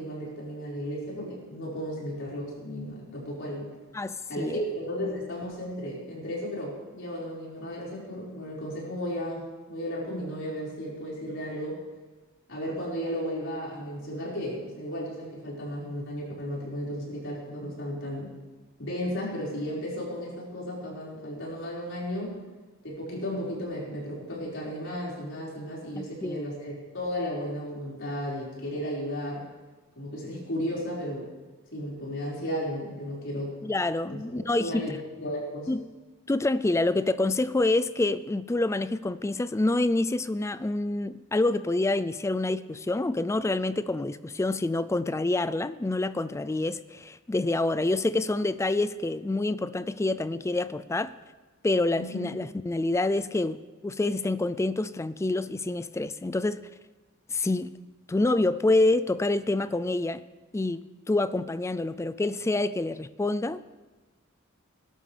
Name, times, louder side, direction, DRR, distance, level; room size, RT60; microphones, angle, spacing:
voice 1, 0.0-3.7 4.3-9.4 9.7-11.8 12.5-18.3 18.8-22.3 22.8-29.4 29.9-31.3 31.7-33.5 34.3-35.7 51.9-52.2, equal, 65° left, -5 dB, 5.0 m, -34 dB
voice 2, 3.9-4.6 25.9-26.4 33.6-34.9 35.7-35.8 36.3-51.1 51.6-53.6 53.8-56.6 57.3-57.7 58.1-60.2 60.5-60.8 61.1-63.6, left 2 dB, 15° left, 15 dB, 0.3 m, -27 dB
20.0 x 12.0 x 3.4 m, 1.3 s
head